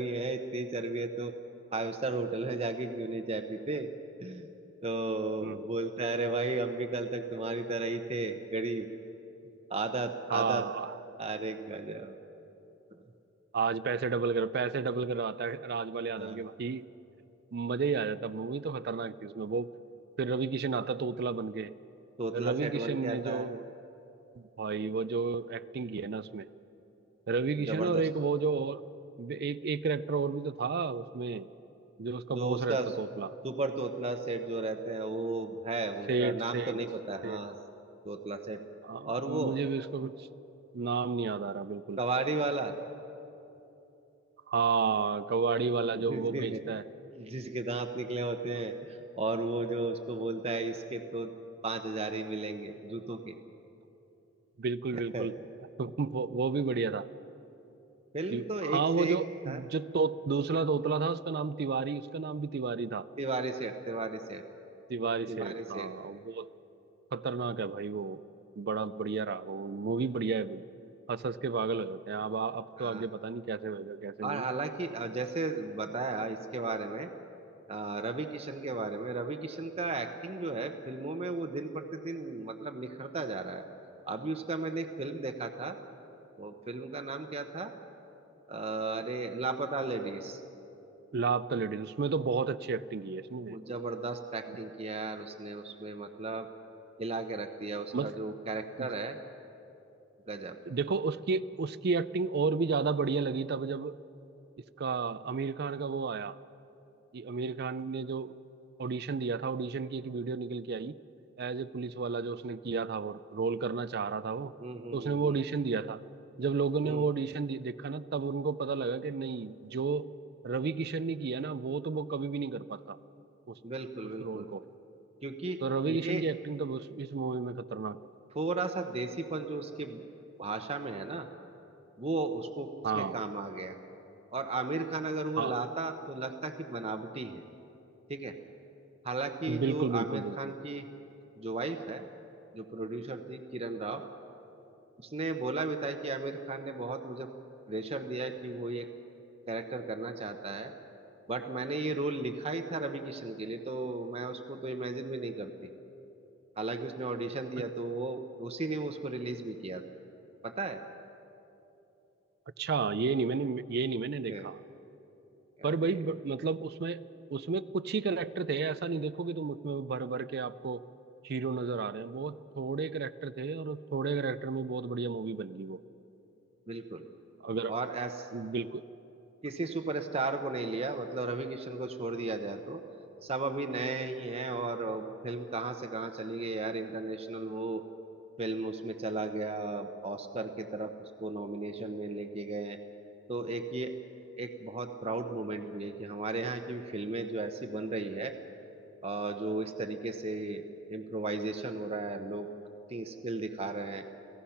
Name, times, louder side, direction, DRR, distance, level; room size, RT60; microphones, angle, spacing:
voice 1, 0.0-1.3 1.7-3.9 4.2-4.5 4.8-8.9 9.7-10.7 11.2-12.1 12.9-13.0 16.2-16.4 22.2-23.5 27.7-28.0 32.3-32.9 33.4-37.6 38.0-38.6 39.0-39.6 42.0-42.7 45.8-46.6 47.2-51.3 51.6-53.3 55.1-55.3 58.1-59.2 59.5-59.6 63.2-64.4 65.3-65.9 72.8-73.1 74.2-77.1 77.7-83.6 84.1-85.8 86.4-87.7 88.5-90.4 93.5-96.5 97.0-99.2 100.3-100.6 114.6-115.4 116.8-117.0 123.6-124.5 125.2-125.6 125.8-126.2 128.3-130.0 130.4-131.3 132.0-133.8 134.3-137.4 138.1-138.3 139.0-140.8 141.4-142.1 142.5-144.0 145.0-147.3 147.7-148.9 149.5-150.7 151.3-155.5 156.6-159.8 160.4-160.8 164.3-164.5 165.6-166.2 176.7-177.0 177.7-178.3 179.4-182.8 183.2-187.8 188.4-190.9 191.2-192.8 193.3-193.9 194.4-198.3 199.0-200.6 200.9-202.5 202.9-204.0, right 3 dB, 30° right, 6 dB, 0.8 m, -35 dB
voice 2, 10.3-10.9 13.5-16.8 17.5-19.7 20.2-21.7 22.3-23.6 24.4-26.5 27.3-28.8 29.2-31.5 32.0-33.4 36.1-36.8 37.2-37.4 38.8-40.3 40.7-42.0 44.5-46.8 54.6-55.3 55.8-57.1 58.3-63.1 64.9-66.5 67.1-68.2 68.6-70.6 71.1-74.5 91.1-93.6 94.5-94.6 97.9-98.1 98.8-98.9 100.7-104.0 104.8-106.4 107.1-108.3 108.8-110.9 111.4-114.5 114.9-116.0 116.4-120.1 120.4-123.0 123.5-123.6 124.2-124.7 125.6-128.0 132.8-133.2 135.4-135.6 139.4-140.5 157.6-157.7 162.6-164.6 165.6-167.0 167.3-170.8 171.2-175.8 177.4-177.7 178.3-178.8, right 5 dB, 50° right, 16 dB, 0.4 m, -32 dB
29.5 x 17.0 x 5.8 m, 2.9 s
head